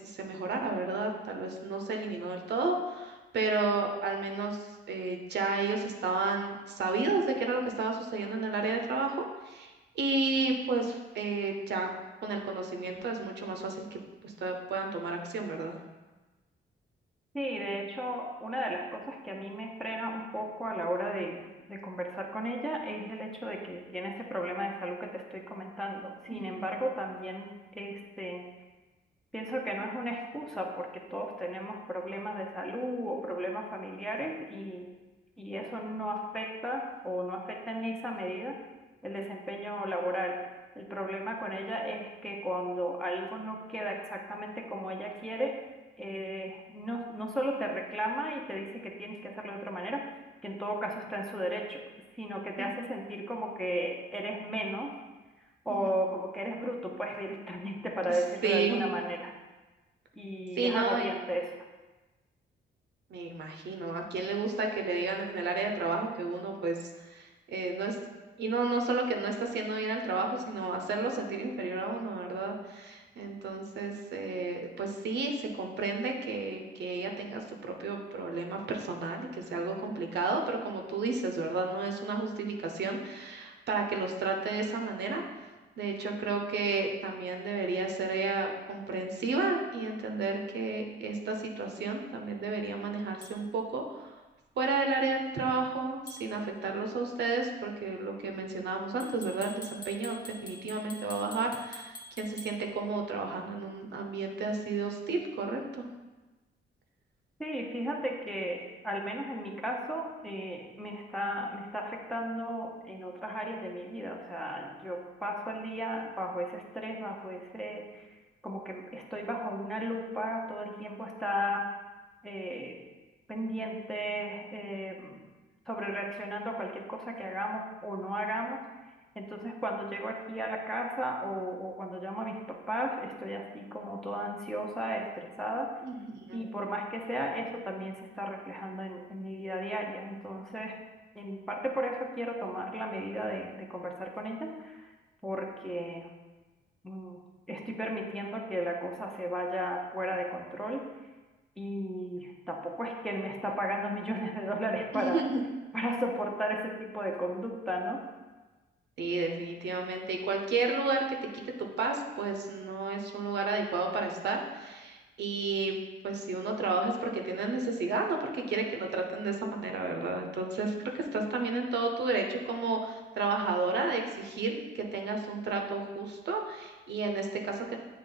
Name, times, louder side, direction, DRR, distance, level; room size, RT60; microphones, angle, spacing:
voice 1, 0.0-11.9 12.2-15.8 26.3-26.7 52.6-52.7 55.7-55.9 58.4-58.8 60.6-61.1 63.1-68.0 68.4-85.2 85.8-94.2 94.6-105.8 135.8-136.4 154.9-155.4 159.0-161.1 161.3-165.8 166.0-177.8, right 3 dB, 70° right, 3 dB, 0.8 m, -32 dB
voice 2, 17.3-21.4 21.7-28.5 29.3-35.0 35.4-38.6 39.0-40.4 40.8-45.5 46.0-50.0 50.4-51.8 52.1-54.9 55.6-59.4 60.2-61.5 107.4-118.1 118.4-121.6 122.2-122.8 123.3-125.2 125.7-128.6 129.2-135.7 136.3-140.7 141.1-144.9 145.2-146.1 146.8-150.8 151.6-155.2 155.7-158.0, equal, ahead, -1 dB, 0.6 m, -35 dB
sound 1, 93.2-93.4 96.1-96.3 99.0-102.6, left 1 dB, 50° left, 0.9 m, -45 dB
8.6 x 3.1 x 3.9 m, 1.2 s
wide cardioid pair, 160°, 18 cm